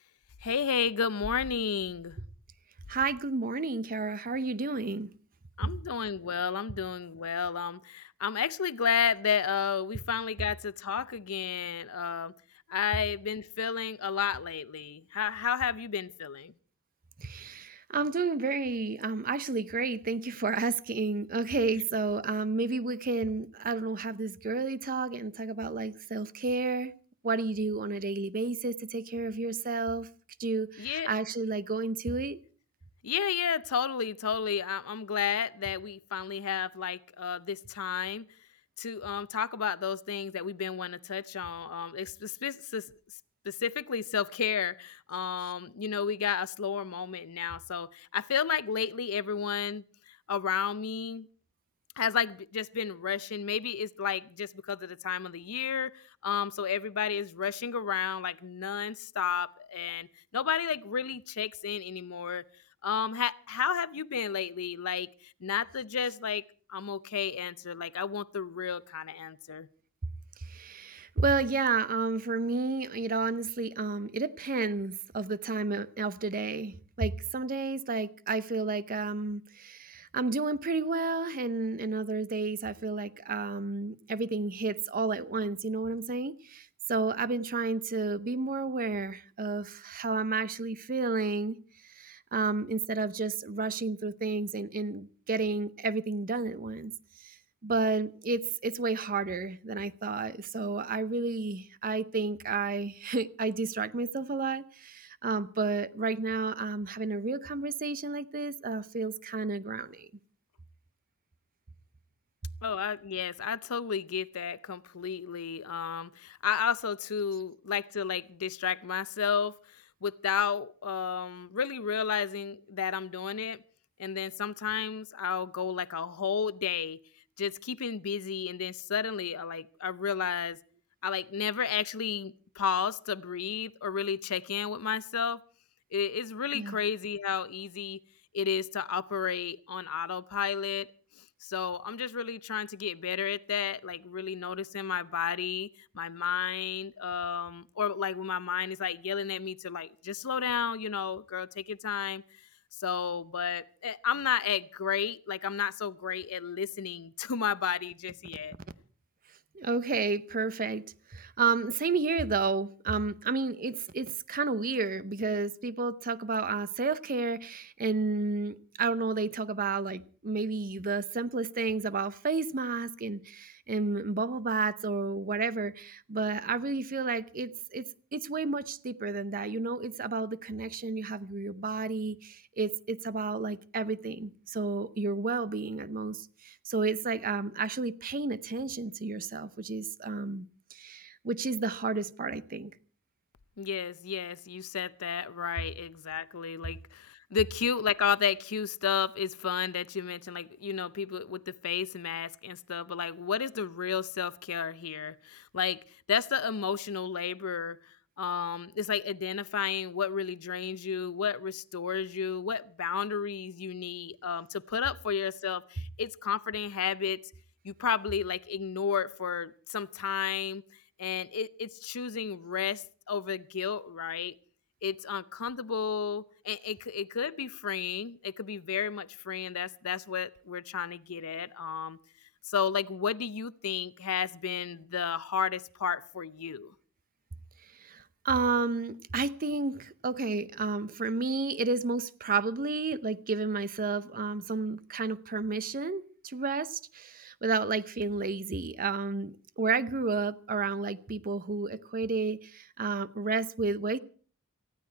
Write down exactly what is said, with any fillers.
Hey, hey, good morning. Hi, good morning, Kara. How are you doing? I'm doing well. I'm doing well. Um, I'm actually glad that uh we finally got to talk again. Um, I've been feeling a lot lately. How how have you been feeling? I'm doing very, um, actually great. Thank you for asking. Okay, so um, maybe we can, I don't know, have this girly talk and talk about like self care. What do you do on a daily basis to take care of yourself? Could you Yeah, actually like go into it? yeah, yeah, totally, totally. I- I'm glad that we finally have like uh this time to um talk about those things that we've been wanting to touch on. Um, it's spe- specifically self care. Um, you know, we got a slower moment now, so I feel like lately everyone around me has like b- just been rushing. Maybe it's like just because of the time of the year. Um, so everybody is rushing around like nonstop, and nobody like really checks in anymore. Um, ha- how have you been lately? Like, not the just like I'm okay answer. Like, I want the real kind of answer. Well, yeah, um, for me, you know, honestly, um, it depends of the time of of the day. Like some days, like I feel like um, I'm doing pretty well, and and other days I feel like um, everything hits all at once. You know what I'm saying? So I've been trying to be more aware of how I'm actually feeling, um, instead of just rushing through things and, and getting everything done at once. But it's it's way harder than I thought. So I really I think I I distract myself a lot. Um, but right now, um, having a real conversation like this uh, feels kind of grounding. Oh, I, yes, I totally get that completely. Um, I also too like to like distract myself without um really realizing that I'm doing it. And then sometimes I'll go like a whole day just keeping busy, and then suddenly I like I realize I like never actually pause to breathe or really check in with myself. It, it's really Yeah. crazy how easy it is to operate on autopilot. So I'm just really trying to get better at that, like really noticing my body, my mind, um, or like when my mind is like yelling at me to like just slow down, you know, girl, take your time. So, but eh, I'm not at great, like I'm not so great at listening to my body just yet. Okay, perfect. Um, same here though. Um, I mean, it's it's kind of weird because people talk about uh, self care, and I don't know. They talk about like maybe the simplest things about face mask and and bubble baths or whatever. But I really feel like it's it's it's way much deeper than that. You know, it's about the connection you have with your body. It's it's about like everything. So your well being at most. So it's like um, actually paying attention to yourself, which is um, which is the hardest part, I think. Yes, yes, you said that right, exactly. Like the cute, like all that cute stuff is fun that you mentioned, like, you know, people with the face mask and stuff, but like what is the real self-care here? Like that's the emotional labor. Um, it's like identifying what really drains you, what restores you, what boundaries you need um to put up for yourself. It's comforting habits you probably like ignored for some time, and it, it's choosing rest over guilt, right? It's uncomfortable, and it, c- it could be freeing. It could be very much freeing. That's that's what we're trying to get at. Um so like what do you think has been the hardest part for you? Um, I think okay. Um, for me, it is most probably like giving myself um some kind of permission to rest without like feeling lazy. Um, where I grew up around like people who equated um, rest with weight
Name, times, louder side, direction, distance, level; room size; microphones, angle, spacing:
voice 1, 0.4-2.2 5.6-12.3 12.7-16.5 30.8-31.1 33.0-38.3 38.8-42.9 43.4-51.3 52.0-60.1 60.3-62.4 62.8-66.4 66.7-69.7 112.6-119.5 120.0-123.6 124.0-127.0 127.4-130.6 131.0-135.4 135.9-138.0 138.3-140.9 141.4-145.7 145.9-152.2 152.8-158.5 193.6-205.8 206.1-207.8 208.2-217.2 217.6-220.6 221.0-224.4 224.8-232.0 232.5-236.7, left 7 dB, 80° left, 0.6 m, -32 dB
voice 2, 2.9-5.1 5.6-5.7 17.2-26.9 27.2-30.1 30.4-32.4 70.5-91.6 92.0-96.9 97.2-97.4 97.6-110.1 136.5-136.8 159.5-160.8 161.1-177.8 178.1-190.4 190.7-192.7 237.8-254.0, right 4 dB, 40° right, 0.7 m, -31 dB
19.0 x 14.5 x 4.6 m
head